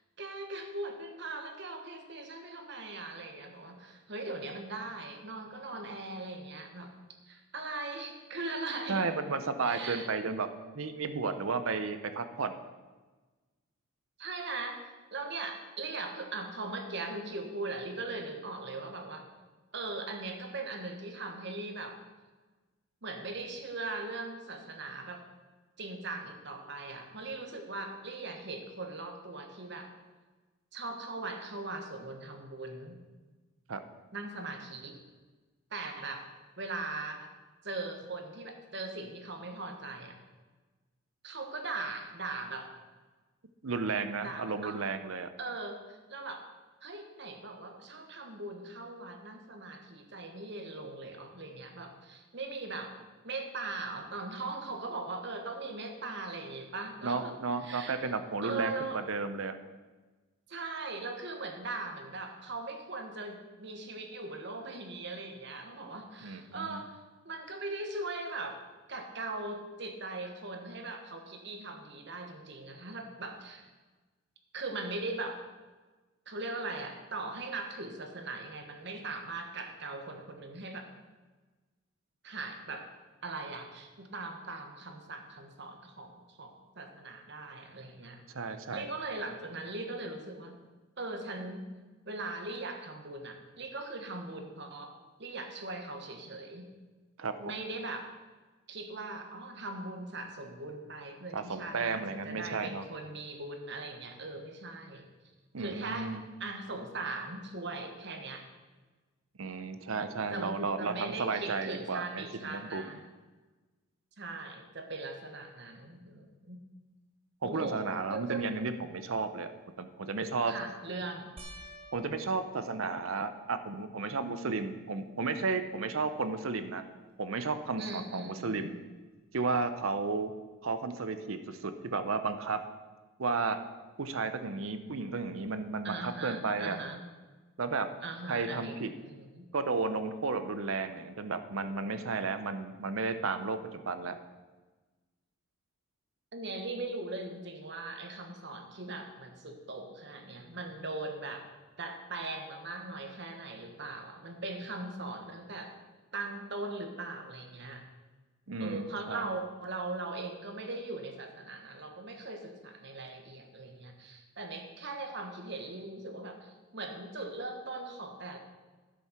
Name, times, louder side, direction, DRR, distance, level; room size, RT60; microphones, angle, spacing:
voice 1, 0.2-6.9 7.2-9.0 9.6-10.1 14.2-14.8 15.1-19.3 19.7-22.0 23.0-25.2 25.8-29.9 30.7-33.0 34.1-35.0 35.7-36.2 36.6-37.3 37.6-40.2 41.2-42.7 44.2-44.8 45.4-46.5 46.8-52.9 53.2-59.0 60.5-68.6 68.9-73.7 74.5-75.4 76.3-80.9 82.2-82.9 83.2-88.2 88.5-90.6 91.0-91.7 92.1-94.9 95.2-96.7 97.4-98.1 98.7-105.1 105.6-108.4 110.3-113.0 114.2-116.6 117.4-118.5 120.5-121.3 127.8-128.7 135.8-137.0 138.0-138.8 139.0-139.5 146.3-151.4 151.8-155.7 156.1-157.8 158.6-168.4, right 3 dB, 55° right, 5 dB, 1.3 m, -40 dB
voice 2, 8.9-10.5 10.7-12.6 33.7-33.8 43.6-45.3 57.0-59.5 66.2-66.8 88.3-88.8 97.2-97.3 101.3-102.8 105.5-106.2 109.4-112.8 117.4-119.5 119.8-120.5 121.9-126.8 127.2-128.8 129.3-130.3 130.6-132.6 133.2-133.6 134.0-136.8 137.6-137.9 138.3-138.9 139.5-144.2 158.5-159.3, right 4 dB, 80° right, 10 dB, 0.8 m, -33 dB
sound 1, 121.4-124.0 124.6-125.1 125.5-125.6 128.8-128.9, right 2 dB, 25° right, 1.3 m, -52 dB
10.5 x 7.6 x 5.9 m, 1.3 s
head